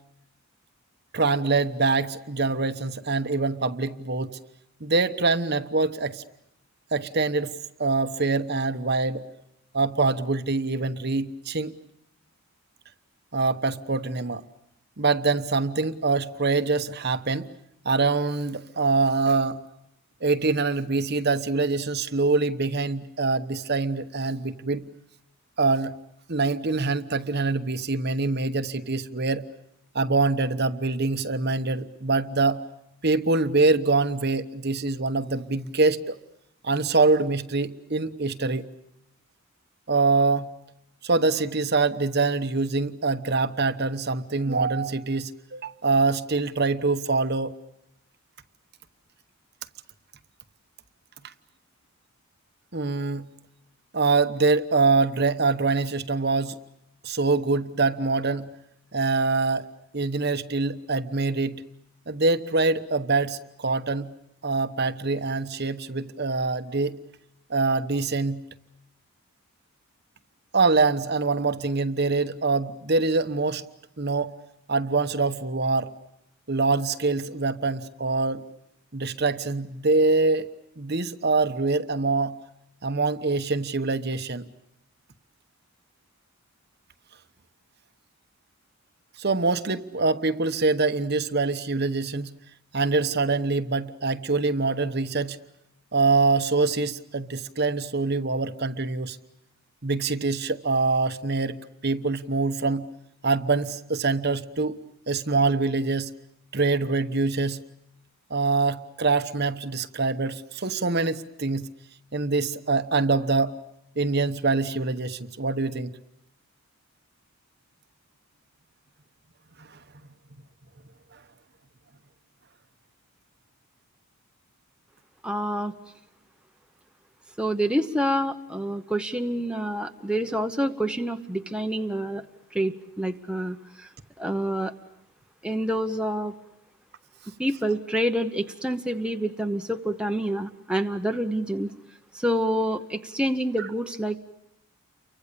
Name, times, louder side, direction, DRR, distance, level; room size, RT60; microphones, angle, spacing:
voice 1, 1.1-4.4 4.8-6.2 6.9-9.2 9.7-11.7 13.3-14.4 15.0-17.5 17.8-19.6 20.2-24.9 25.6-25.9 26.3-29.5 29.9-32.6 33.0-36.1 36.6-38.6 39.9-40.5 41.0-47.5 52.7-53.3 53.9-56.6 57.0-58.5 58.9-59.7 59.9-61.6 62.1-64.1 64.4-67.0 67.5-68.4 70.5-73.6 74.0-74.3 74.7-75.9 76.5-78.4 78.9-80.5 80.8-82.3 82.8-84.5 89.2-92.4 92.7-95.4 95.9-99.2 99.8-101.6 101.8-102.9 103.2-104.8 105.1-106.1 106.5-107.6 108.3-111.7 112.1-113.6 114.0-116.0 119.7-119.8 121.1-121.2 143.6-143.7, right 3 dB, 45° right, 10 dB, 1.1 m, -24 dB
voice 2, 125.2-125.7 127.4-132.2 132.5-133.9 134.2-134.7 135.4-136.3 137.4-141.7 142.1-144.2, equal, 5° right, 4 dB, 1.0 m, -27 dB
30.0 x 24.5 x 7.0 m, 0.80 s
head